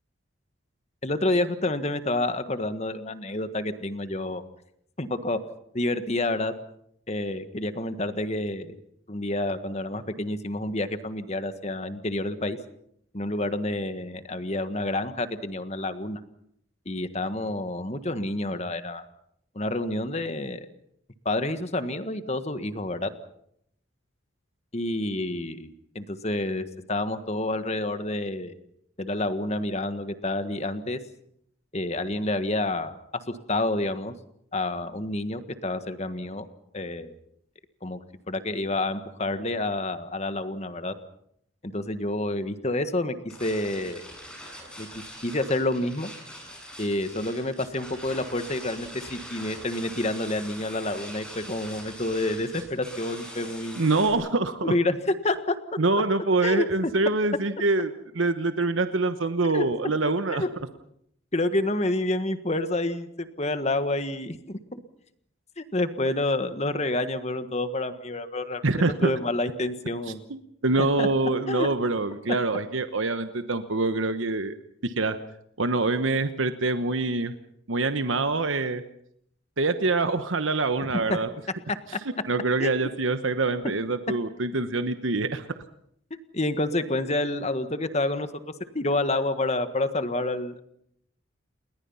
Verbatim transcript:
El otro día justamente me estaba acordando de una anécdota que tengo yo un poco divertida, ¿verdad? Eh, quería comentarte que un día cuando era más pequeño hicimos un viaje familiar hacia el interior del país, en un lugar donde había una granja que tenía una laguna y estábamos muchos niños, ¿verdad? Era una reunión de mis padres y sus amigos y todos sus hijos, ¿verdad? Y entonces estábamos todos alrededor de, de la laguna mirando qué tal. Y antes eh, alguien le había asustado, digamos, a un niño que estaba cerca mío, eh, como si fuera que iba a empujarle a, a la laguna, ¿verdad? Entonces yo he visto eso, me quise, me quis- quise hacer lo mismo, eh, solo que me pasé un poco de la fuerza y realmente sí, sí me terminé tirándole al niño a la laguna y fue como un momento de desesperación y fue muy, muy No, gracioso. no, no podés. ¿En serio me decís que le, le terminaste lanzando a la laguna? Creo que no me di bien mi fuerza y se fue al agua y después lo- los regaños fueron todos para mí, ¿verdad? Pero realmente no tuve mala intención. No, no, pero claro, es que obviamente tampoco creo que dijera, bueno, hoy me desperté muy, muy animado, eh, te voy a tirar agua a la laguna, ¿verdad? No creo que haya sido exactamente esa tu, tu intención y tu idea. Y en consecuencia el adulto que estaba con nosotros se tiró al agua para, para salvar al,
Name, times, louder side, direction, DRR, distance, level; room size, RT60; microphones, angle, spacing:
voice 1, 1.0-4.4 5.0-5.4 5.7-6.5 7.1-8.8 9.1-12.6 13.1-16.2 16.8-19.0 19.5-20.7 21.2-23.1 24.7-28.5 29.0-31.0 31.7-34.1 34.5-36.5 36.7-37.2 37.8-38.0 38.3-40.9 41.6-44.0 44.8-44.9 45.2-46.1 46.8-53.8 54.6-55.6 56.4-56.7 59.5-59.7 60.3-60.5 61.3-64.8 65.6-70.2 70.8-71.1 71.5-71.7 80.9-81.2 82.6-82.7 86.1-88.3 88.7-90.6, left 2 dB, 35° left, 10 dB, 1.5 m, -28 dB
sound 1, 43.3-54.1, equal, 5° left, 7.2 m, -43 dB
voice 2, 53.8-54.7 55.8-60.4 68.6-69.1 70.3-74.6 74.8-75.2 75.6-77.3 77.7-78.8 79.6-81.3 82.3-85.4, right 3 dB, 85° right, 9 dB, 1.2 m, -25 dB
29.5 x 21.0 x 5.7 m, 0.71 s
head